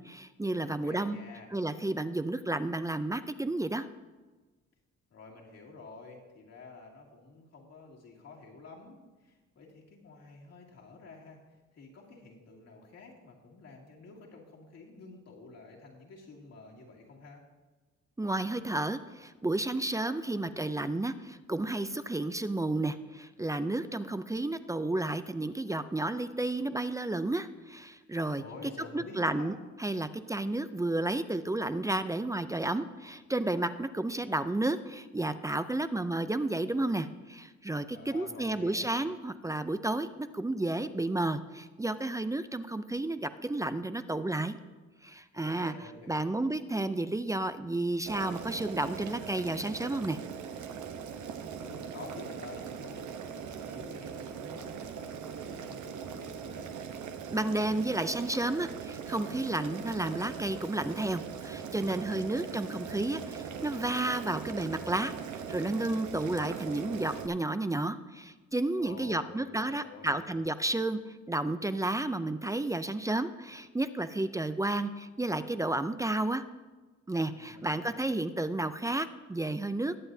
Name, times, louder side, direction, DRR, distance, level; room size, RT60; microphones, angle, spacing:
voice 1, 0.0-1.2 1.5-3.9 18.2-28.4 28.9-44.6 45.0-45.7 46.1-50.2 57.3-76.4 77.1-80.0, right 2 dB, 10° right, 11 dB, 0.4 m, -32 dB
voice 2, 0.6-1.5 5.1-11.4 11.7-17.4 28.0-29.5 37.9-39.1 45.3-46.3 51.6-56.9 68.7-70.3 77.3-78.1, left 3 dB, 55° left, -2 dB, 2.6 m, -50 dB
Boiling, 48.1-67.3, right 7 dB, 75° right, 0.9 m, -40 dB
19.5 x 7.9 x 2.7 m, 1.3 s
cardioid pair, 90°, 30 cm